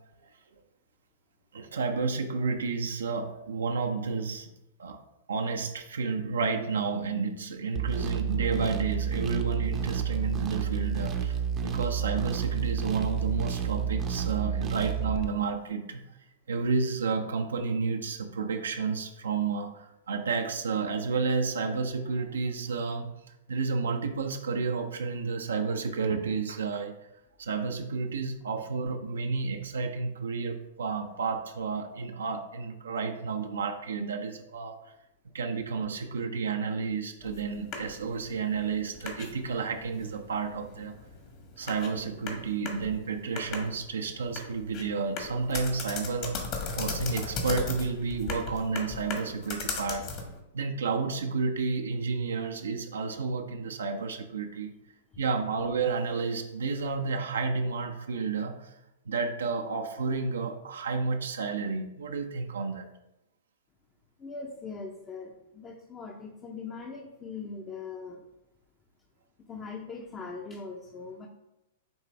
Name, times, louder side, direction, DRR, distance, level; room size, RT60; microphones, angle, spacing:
voice 1, 1.5-4.5 4.8-5.0 5.3-16.0 16.5-23.1 23.5-27.0 27.4-34.8 35.3-40.9 41.6-46.5 46.8-50.1 50.5-54.7 55.2-58.8 59.1-62.9, right 4 dB, 80° right, 4 dB, 0.6 m, -31 dB
sound 1, 7.8-15.3, right 7 dB, 30° right, 0.6 m, -30 dB
sound 2, 37.2-50.4, left 4 dB, 40° left, 1.4 m, -38 dB
voice 2, 64.2-68.2 69.4-71.3, left 4 dB, 25° left, 1 dB, 0.7 m, -41 dB
8.7 x 3.3 x 3.4 m, 0.92 s
hypercardioid pair, 110°, 0 cm